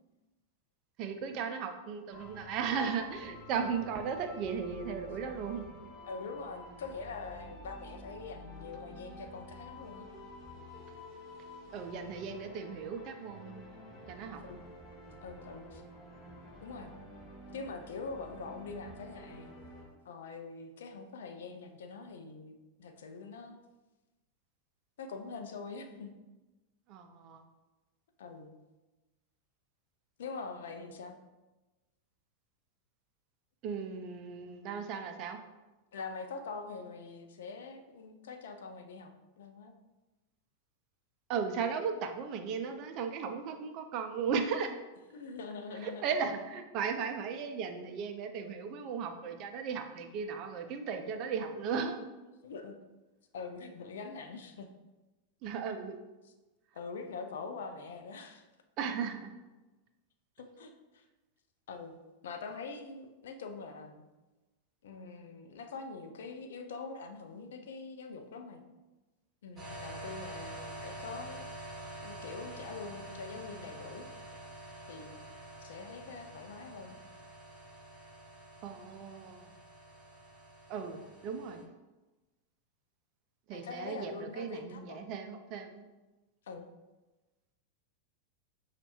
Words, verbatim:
Thì cứ cho nó học tùm lum tà la xong coi nó thích gì thì theo đuổi nó luôn. Ừ đúng rồi, có nghĩa là ba mẹ phải dành nhiều thời gian cho con cái lắm luôn á. Ừ, dành thời gian để tìm hiểu các môn cho nó học. Ừ, ừ, ừ. Đúng rồi. Chứ mà kiểu bận rộn đi làm cả ngày rồi cái không có thời gian dành cho nó thì thật sự nó nó cũng hên xui á. Ờ. Ừ. Nếu mà vậy thì sao? Ừm, tao sao là sao? Là mày có con thì mày sẽ có cho con mày đi học luôn á. Ừ, sao đó phức tạp quá, mày nghe nó nói xong cái không hết muốn có con luôn. Ý là phải phải phải dành thời gian để tìm hiểu mấy môn học rồi cho nó đi học này kia nọ rồi kiếm tiền cho nó đi học nữa. Ừ, gánh nặng. Ừ. Ừ, biết nỗi khổ ba mẹ rồi đó. Ừ, mà tao thấy nói chung là ừm, nó có nhiều cái yếu tố ảnh hưởng tới cái giáo dục lắm mày. Ừm, đầu tiên là phải có kiểu trả lương cho giáo viên đầy đủ thì sẽ thấy cái thoải mái hơn. Ồ. Ừ, đúng rồi, Mày thì có sẽ thấy là dẹp được cái cái quy nạn tắc dạy thêm học thêm. ừ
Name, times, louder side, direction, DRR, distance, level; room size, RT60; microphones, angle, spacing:
voice 1, 1.0-5.7 11.7-13.7 14.1-14.4 26.9-27.4 33.6-35.4 41.3-44.7 45.8-51.9 55.4-56.0 58.8-59.3 78.6-79.5 80.7-81.6 83.5-85.8, right 6 dB, 40° right, 6 dB, 0.5 m, -36 dB
sound 1, 2.1-19.9, left 1 dB, 10° left, 1.3 m, -50 dB
voice 2, 6.1-10.1 14.4-14.6 15.2-15.8 16.6-16.9 17.5-19.5 20.0-23.6 25.0-26.1 28.2-28.5 30.2-31.2 35.9-39.7 45.1-46.0 52.4-52.8 53.3-54.7 56.7-58.4 60.4-61.0 61.7-61.9 62.2-64.0 64.8-68.6 69.4-71.5 72.0-74.1 74.9-75.2 75.6-77.0 83.5-85.0 86.5-86.7, left 4 dB, 60° left, 6 dB, 0.5 m, -44 dB
sound 2, 69.6-81.6, right 1 dB, 20° right, 1.1 m, -47 dB
6.6 x 2.4 x 3.0 m, 1.1 s
figure-of-eight pair, 90°, 0 cm